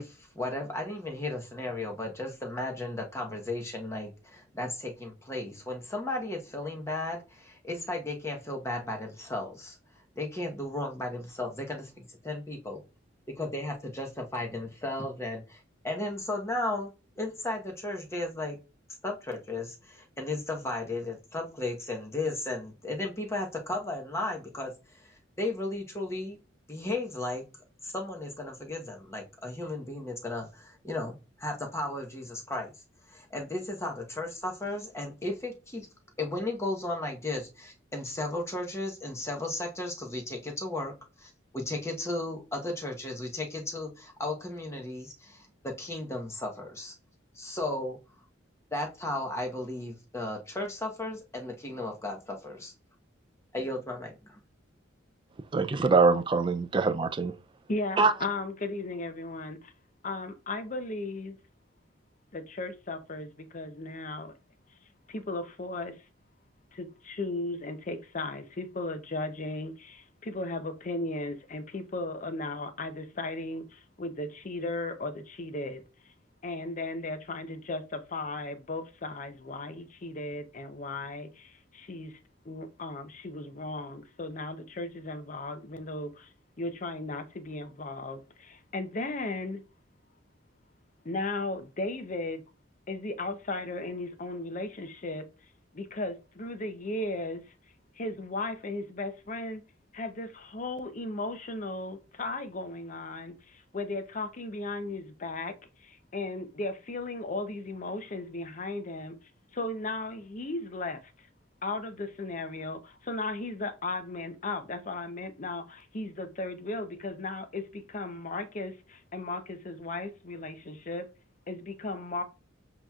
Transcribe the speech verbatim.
whatever, I didn't even hear the scenario, but just imagine the conversation like that's taking place. When somebody is feeling bad, it's like they can't feel bad by themselves. They can't do wrong by themselves. They're gonna speak to ten people because they have to justify themselves, and and then so now inside the church there's like sub churches, and it's divided and sub cliques and this and and then people have to cover and lie because they really truly behave like someone is going to forgive them, like a human being is going to, you know, have the power of Jesus Christ. And this is how the church suffers. And if it keeps, and when it goes on like this in several churches, in several sectors, because we take it to work, we take it to other churches, we take it to our communities, the kingdom suffers. So that's how I believe the church suffers and the kingdom of God suffers. I yield my mic. Thank you for that, Reverend Colleen. Go ahead, Martin. Yeah, um, good evening, everyone. Um, I believe the church suffers because now people are forced to choose and take sides. People are judging, people have opinions, and people are now either siding with the cheater or the cheated. And then they're trying to justify both sides, why he cheated and why she's um, she was wrong. So now the church is involved, even though you're trying not to be involved. And then now David is the outsider in his own relationship because through the years, his wife and his best friend have this whole emotional tie going on where they're talking behind his back and they're feeling all these emotions behind him. So now he's left out of the scenario. So now he's the odd man out. That's what I meant. Now he's the third wheel because now it's become Marcus and Marcus's wife's relationship. It's become Mark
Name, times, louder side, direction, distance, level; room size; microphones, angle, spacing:
voice 1, 0.0-9.8 10.2-12.8 13.4-16.9 17.2-18.6 19.0-26.4 26.7-27.4 27.8-32.7 33.1-35.9 36.2-46.9 47.3-48.0 48.7-52.7 53.5-54.4, left 2 dB, 15° left, 0.9 m, -35 dB
voice 2, 55.5-57.4 58.0-58.1, right 4 dB, 25° right, 0.3 m, -23 dB
voice 3, 57.7-59.7 60.0-61.4 62.3-64.3 65.1-66.0 66.7-76.1 76.4-82.2 82.4-86.3 86.6-89.6 91.0-92.4 92.9-95.2 95.7-97.4 98.0-99.6 99.9-105.5 105.8-109.2 109.5-111.3 111.6-121.1 121.5-122.2, left 2 dB, 40° left, 0.6 m, -36 dB
7.5 x 2.9 x 2.3 m
head